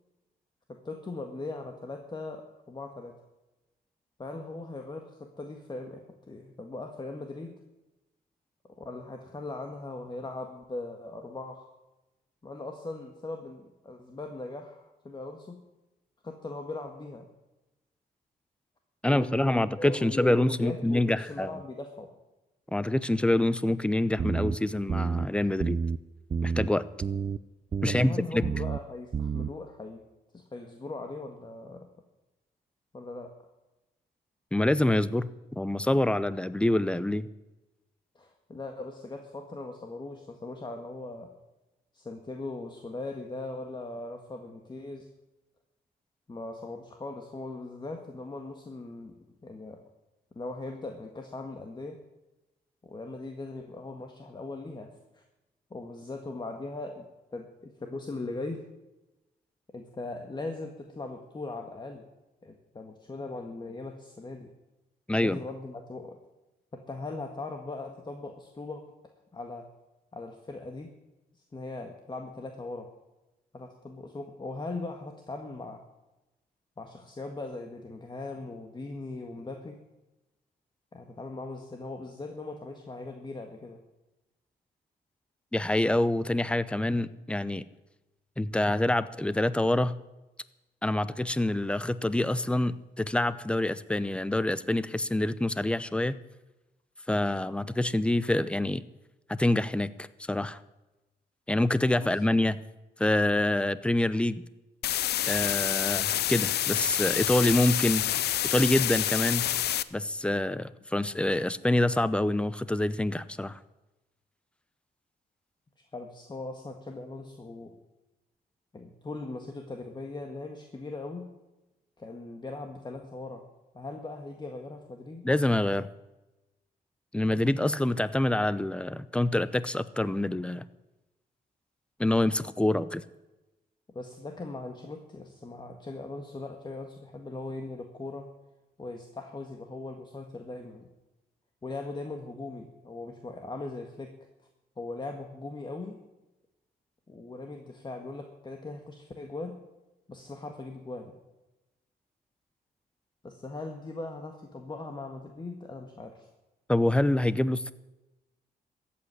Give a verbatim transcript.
خطته مبنية على تلاتة أربعة تلاتة، فهل هو هيغير الخطة دي في ريال يحط إيه؟ طب وقف في ريال مدريد ولا هيتخلى عنها وهيلعب أربعة؟ مع إن أصلا سبب من أسباب نجاح تشابي ألونسو الخطة اللي هو بيلعب بيها. انا بصراحه ما اعتقدش ان شابي الونسو ممكن إمكانيات نص ينجح الملعب بيدافعوا. ما اعتقدش ان شابي الونسو ممكن ينجح من اول سيزون مع ريال مدريد، محتاج وقت، مش طب هل هيمسك هم فليك. بقى هيستحملوه هي- هيصبروا عليه ولا ولا لأ؟ هما لازم هيصبروا، هم صبروا على اللي قبليه واللي قبليه. لا بس جت فترة ما صبروش ما صبروش على اللي هو سانتياغو سولاري ده ولا رافا بنتيز، ما صبروش خالص. هو بالذات إن هما الموسم يعني لو هيبدأ من كأس العالم للأندية وريال مدريد لازم يبقى هو المرشح الأول ليها، وبالذات وبعديها في الموسم اللي جاي أنت لازم تطلع ببطولة على الأقل. أنت برشلونة مع أيامك السنة دي ايوه، لازم رد الاعتبار. حتى هل هتعرف بقى تطبق أسلوبك على على الفرقة دي بس إن هي بتلعب بثلاثة ورا؟ هل هتطبق أسلوبك وهل بقى هتعرف تتعامل مع مع شخصيات بقى زي بيلينجهام وفيني ومبابي؟ يعني هتتعامل معاهم ازاي؟ إن هو بالذات إن هو ما اتعاملش مع لعيبة كبيرة قبل كده. دي حقيقه. وتاني حاجه كمان يعني انت هتلعب بثلاثه ورا، انا ما اعتقدش ان الخطه دي اصلا تتلعب في دوري اسباني، لان الدوري الاسباني تحس ان رتمه سريع شويه، فما اعتقدش ان دي في يعني هتنجح هناك بصراحه. يعني ممكن تنجح في بص المانيا، في بريمير ليج، آه كده بس. ايطالي ممكن، ايطالي جدا كمان، بس آه فرنس آه اسباني ده صعب قوي ان هو الخطه زي دي تنجح بصراحه. مش عارف، بس هو أصلا تشابي ألونسو يعني طول مسيرته التدريبية اللي هي مش كبيرة قوي كان بيلعب بثلاثة ورا، فهل بقى هيجي يغيرها في مدريد؟ لازم يغير، لان مدريد اصلا بتعتمد على الكاونتر اتاكس اكتر من ال... من ان هو يمسك كوره وكده. بس ده كان مع انشيلوتي، بس مع تشابي الونسو لا، تشابي الونسو بيحب اللي هو ينقل الكوره ويستحوذ يبقى هو المسيطر دايما، ولعبه دايما هجومي. هو مش عامل زي فليك، هو لعبه هجومي قوي ورامي الدفاع، بيقول لك كده كده هيخش فيها اجوان بس انا هعرف اجيب اجوان. بس هل دي بقى هتعرف يطبقها مع مدريد؟ انا مش عارف. طب وهل هيجيب له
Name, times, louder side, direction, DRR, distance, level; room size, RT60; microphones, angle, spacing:
voice 1, 0.7-3.2 4.2-7.5 8.8-11.7 12.4-15.6 16.2-17.3 19.0-22.1 27.8-30.0 30.3-31.9 32.9-33.3 38.1-41.3 41.9-45.1 46.3-49.8 50.3-52.0 52.8-54.9 55.1-55.2 55.7-57.1 57.3-58.6 59.7-62.0 62.4-64.5 65.2-66.2 66.7-68.9 69.3-69.7 70.1-70.9 71.3-72.9 73.5-75.8 76.8-79.8 80.9-83.8 102.0-102.1 115.8-117.8 118.7-121.3 122.0-123.4 123.7-125.3 133.9-138.3 138.8-140.9 141.6-144.1 144.8-146.0 147.1-149.6 150.1-151.2 153.2-156.3, left 2 dB, 25° left, 4 dB, 1.7 m, -39 dB
voice 2, 19.0-21.5 22.7-25.8 26.4-26.8 27.8-28.4 34.5-37.3 65.1-65.4 85.5-87.6 88.4-89.9 90.8-96.2 97.1-98.8 99.3-100.6 101.5-102.6 103.0-104.4 105.3-108.0 108.4-109.4 109.9-113.6 125.2-125.9 127.1-130.6 132.0-133.0 156.7-157.7, left 1 dB, 5° left, 15 dB, 0.7 m, -26 dB
sound 1, 24.2-24.5 24.9-25.3 25.6-26.0 26.3-26.7 27.0-27.4 27.7-28.1 28.4-28.8 29.1-29.5, right 5 dB, 35° right, 0.5 m, -29 dB
sound 2, 104.8-109.8, left 12 dB, 90° left, 0.6 m, -28 dB
14.5 x 8.7 x 9.8 m, 1.0 s
cardioid pair, 95°, 16 cm